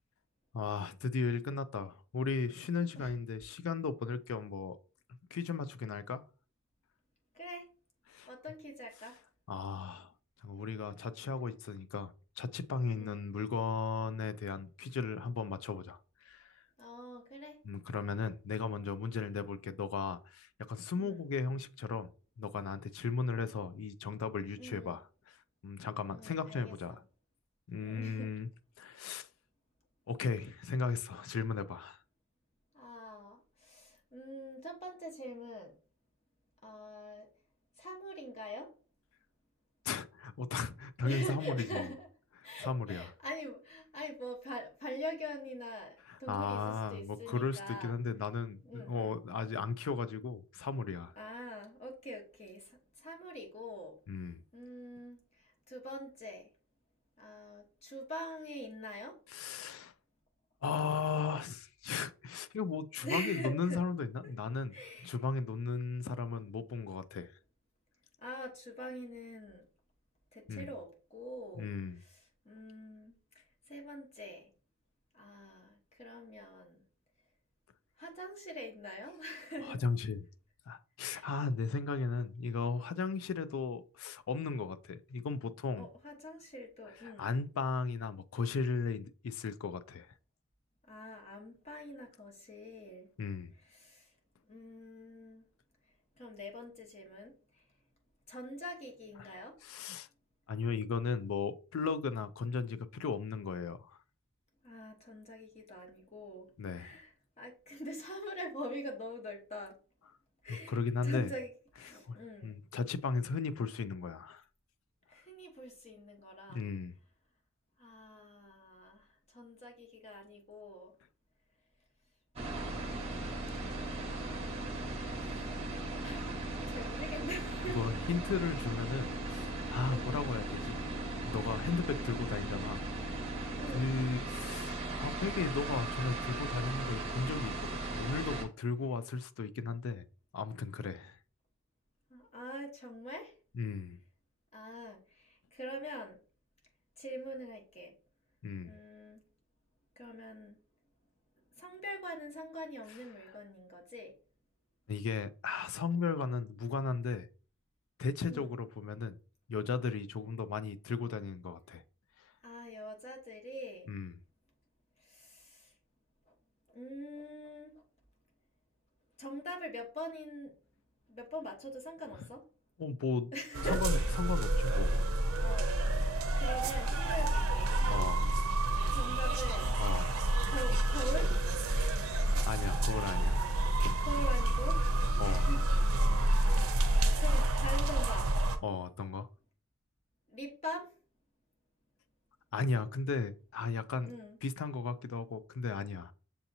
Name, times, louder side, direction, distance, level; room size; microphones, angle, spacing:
voice 1, 0.5-4.8 5.3-6.2 8.1-8.3 9.5-10.1 10.4-16.0 16.2-16.5 17.6-22.1 22.4-25.4 25.6-27.0 27.7-28.5 28.8-29.3 30.1-32.0 39.9-41.8 42.6-43.1 46.1-51.1 54.1-54.4 59.3-59.9 60.6-64.7 65.0-67.3 70.5-70.7 71.6-72.0 79.6-80.3 80.7-85.9 87.0-90.1 93.2-93.5 99.2-99.3 99.6-100.1 100.5-104.0 106.6-107.0 110.5-111.3 111.9-114.4 116.5-117.0 127.7-130.8 131.2-132.9 133.7-137.7 137.9-140.1 140.3-141.2 143.5-144.0 148.4-148.8 152.9-153.3 154.9-157.3 158.0-159.2 159.5-161.8 163.9-164.2 172.1-172.3 172.8-173.3 173.6-175.1 177.9-178.4 179.8-180.2 182.5-183.5 183.8-184.0 185.2-185.9 188.6-189.3 192.5-194.1 194.4-196.1, left 5 dB, 70° left, 0.3 m, -36 dB
voice 2, 7.3-7.7 8.3-9.2 13.0-13.2 16.8-17.6 21.0-21.2 24.6-25.0 26.1-27.0 27.8-28.3 32.7-35.7 36.6-37.3 37.8-38.7 41.0-42.1 42.4-47.9 48.6-49.1 51.2-53.9 54.5-55.2 55.7-56.5 57.2-59.2 63.0-63.8 64.7-65.2 68.2-69.6 70.3-71.7 72.4-73.2 73.7-74.5 75.1-76.8 78.0-79.8 81.1-81.3 85.8-87.3 90.9-93.1 93.7-94.0 94.5-95.5 96.2-97.3 98.3-99.6 104.6-107.1 107.4-109.8 110.4-110.8 111.0-111.5 111.8-112.6 115.1-116.6 117.8-121.0 122.8-124.1 125.2-125.5 126.0-126.3 126.7-127.8 129.9-130.3 133.6-133.9 142.1-143.3 144.5-146.2 147.0-147.9 148.6-149.2 150.0-150.6 151.6-154.1 158.3-158.5 162.4-163.9 165.0-165.7 166.7-167.7 169.2-170.5 171.1-172.4 173.3-173.8 175.4-176.1 176.4-177.7 178.9-179.8 180.5-181.4 184.1-184.8 185.2-185.6 186.4-186.9 187.2-188.3 190.3-190.9 194.0-194.4, equal, 30° left, 0.9 m, -44 dB
sound 1, 122.4-138.4, right 2 dB, 30° right, 0.9 m, -38 dB
sound 2, 173.5-188.6, right 1 dB, 75° right, 0.5 m, -29 dB
6.9 x 2.8 x 2.6 m
head